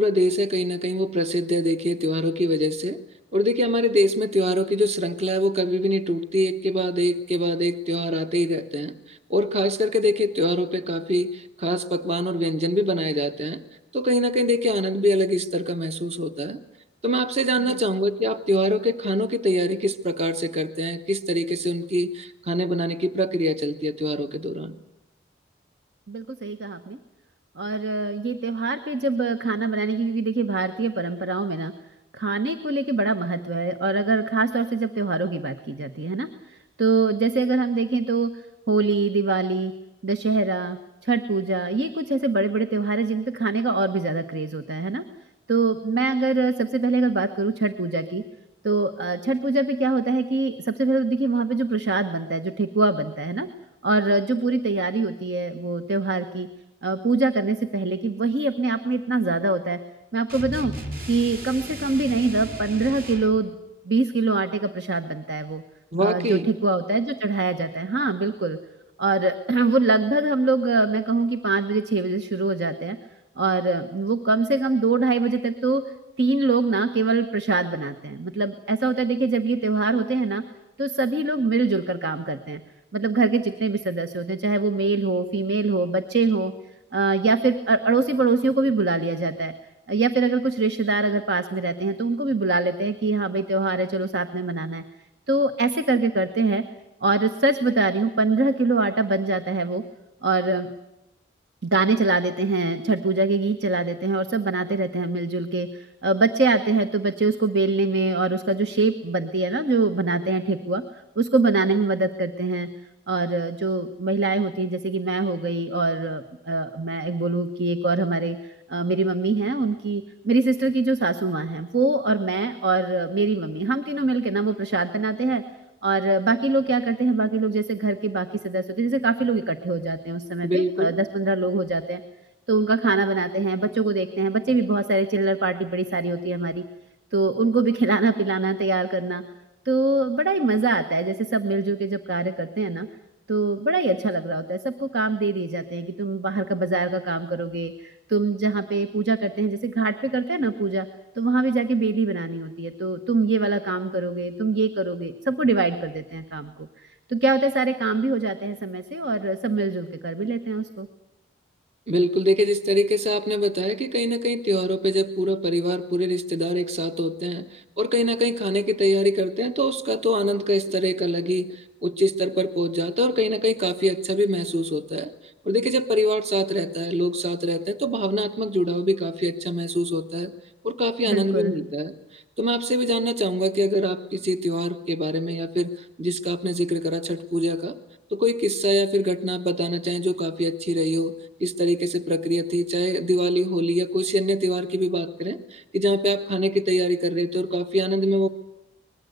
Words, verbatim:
पूरा देश है कहीं न कहीं वो प्रसिद्ध है देखिए त्योहारों की वजह से। और देखिए हमारे देश में त्योहारों की जो श्रृंखला है वो कभी भी नहीं टूटती, एक के बाद एक के बाद एक त्योहार आते ही रहते हैं। और ख़ास करके देखिए त्योहारों पे काफ़ी ख़ास पकवान और व्यंजन भी बनाए जाते हैं, तो कहीं न कहीं देखिए आनंद भी अलग ही स्तर का महसूस होता है। तो मैं आपसे जानना चाहूँगा कि आप त्योहारों के खानों की तैयारी किस प्रकार से करते हैं? किस तरीके से उनकी खाने बनाने की प्रक्रिया चलती है त्योहारों के दौरान? बिल्कुल सही कहा आपने। और अ, ये त्योहार पे जब अ, खाना बनाने की, क्योंकि देखिए भारतीय परंपराओं में ना खाने को लेके बड़ा महत्व है, और अगर खास तौर से जब त्योहारों की बात की जाती है ना, तो जैसे अगर हम देखें तो होली, दिवाली, दशहरा, छठ पूजा, ये कुछ ऐसे बड़े बड़े त्योहार हैं जिन पे खाने का और भी ज़्यादा क्रेज़ होता है ना। तो मैं अगर सबसे पहले अगर बात करूँ छठ पूजा की, तो अ, छठ पूजा पे क्या होता है कि सबसे पहले तो देखिए वहाँ पे जो प्रसाद बनता है, जो ठेकुआ बनता है ना, और जो पूरी तैयारी होती है वो त्योहार की अ, पूजा करने से पहले की, वही अपने आप में इतना ज़्यादा होता है। मैं आपको बताऊँ कि कम से कम भी नहीं ना पंद्रह किलो, बीस किलो आटे का प्रसाद बनता है वो, अ, जो वाक़ई। ठेकुआ होता है, जो चढ़ाया जाता है। हाँ, बिल्कुल। और वो लगभग हम लोग, अ, मैं कहूँ कि पाँच बजे छह बजे शुरू हो जाते हैं, और वो कम से कम दो ढाई बजे तक तो तीन लोग ना केवल प्रसाद बनाते हैं। मतलब ऐसा होता है देखिए, जब ये त्योहार होते हैं ना, तो सभी लोग मिल-जुल कर काम करते हैं। मतलब घर के जितने भी सदस्य होते हैं, चाहे वो मेल हो, फीमेल हो, बच्चे हों, अ, या फिर अ, अड़ोसी-पड़ोसियों को भी बुला लिया जाता है। या फिर अगर कुछ रिश्तेदार अगर पास में रहते हैं, तो उनको भी बुला लेते हैं कि हाँ भाई त्योहार है, चलो साथ में मनाना है। तो ऐसे करके करते हैं, और सच बता रही हूँ पंद्रह किलो आटा बन जाता है वो। और गाने चला देते हैं, छठ पूजा के गीत चला देते हैं, और सब बनाते रहते हैं मिल-जुल के। अ, बच्चे आते हैं तो बच्चे उसको बेलने में, और उसका जो शेप बनती है ना, जो बनाते हैं ठेकुआ, उसको बनाने में मदद करते हैं। और जो महिलाएँ होती हैं, जैसे कि मैं हो गई, और अ, मैं एक बोलूँ कि एक और हमारे अ, मेरी मम्मी हैं, उनकी, मेरी सिस्टर की जो सासू माँ हैं, वो और मैं और मेरी मम्मी, हम तीनों मिल के ना वो प्रसाद बनाते हैं। और बाकी लोग क्या करते हैं, बाकी लोग जैसे घर के बाकी सदस्य होते हैं, जैसे काफ़ी लोग इकट्ठे हो जाते हैं उस समय पे, अ, बिल्कुल। दस पंद्रह लोग हो जाते हैं, तो उनका खाना बनाते हैं, बच्चों को देखते हैं। बच्चे भी बहुत सारे, चिल्लर पार्टी बड़ी सारी होती है हमारी, तो उनको भी खिलाना-पिलाना, तैयार करना, तो बड़ा ही मज़ा आता है। जैसे सब मिल-जुल के जब कार्य करते हैं ना, तो बड़ा ही अच्छा लग रहा होता है। सबको काम दे दिए जाते हैं कि तुम बाहर का बाज़ार का काम करोगे, तुम जहाँ पे पूजा करते हैं, जैसे घाट पे करते हैं ना पूजा, तो वहाँ भी जाके बेदी बनानी होती है, तो तुम ये वाला काम करोगे, तुम ये करोगे, सबको डिवाइड कर देते हैं काम को। तो क्या होता है, सारे काम भी हो जाते हैं समय से, और सब मिल-जुल के कर भी लेते हैं उसको। बिल्कुल, देखिए जिस तरीके से आपने बताया कि कहीं न कहीं त्योहारों पे जब पूरा परिवार, पूरे रिश्तेदार एक साथ होते हैं और कहीं न कहीं खाने की तैयारी करते हैं, तो उसका तो आनंद का स्तर एक अलग ही उच्च स्तर पर पहुँच जाता है और कहीं न कहीं काफ़ी अच्छा भी महसूस होता है। और देखिए जब परिवार साथ रहता है, लोग साथ रहते हैं, तो भावनात्मक जुड़ाव भी काफ़ी अच्छा महसूस होता है और काफ़ी आनंद भी बिल्कुल। मिलता है। तो मैं आपसे भी जानना चाहूँगा कि अगर आप किसी त्योहार के बारे में या फिर जिसका आपने ज़िक्र करा छठ पूजा का, तो कोई किस्सा या फिर घटना आप बताना चाहें जो काफ़ी अच्छी रही हो? किस तरीके से प्रक्रिया थी? चाहे दिवाली, होली या कोई सी अन्य त्योहार की भी बात करें कि जहाँ पे आप खाने की तैयारी कर रहे थे और काफ़ी आनंद में वो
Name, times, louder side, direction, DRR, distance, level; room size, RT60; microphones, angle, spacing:
voice 1, 0.0-3.0 3.3-13.6 13.9-16.6 17.0-24.7 65.9-66.5 130.4-130.9 161.9-175.1 175.4-180.3 180.6-185.7 186.0-187.8 188.1-191.1 191.4-198.3, equal, 35° right, 11 dB, 1.1 m, -24 dB
voice 2, 26.1-27.0 27.6-31.7 32.1-38.3 38.7-39.7 40.0-45.0 45.5-48.2 48.6-53.5 53.8-56.5 56.8-59.8 60.1-60.7 61.1-63.5 63.8-65.6 66.0-68.6 69.0-73.0 73.4-75.8 76.2-80.4 80.8-82.6 82.9-86.5 86.9-89.5 89.9-94.8 95.3-96.6 97.0-99.8 100.2-100.7 101.6-110.8 111.2-112.7 113.1-125.4 125.8-132.0 132.5-136.6 137.1-139.2 139.6-142.9 143.3-150.9 151.1-156.7 157.1-160.9 181.1-181.5, right 3 dB, 70° right, 9 dB, 1.2 m, -23 dB
sound 1, 60.3-63.4, right 1 dB, 50° right, 3.2 m, -36 dB
23.5 x 21.0 x 8.0 m, 0.93 s
head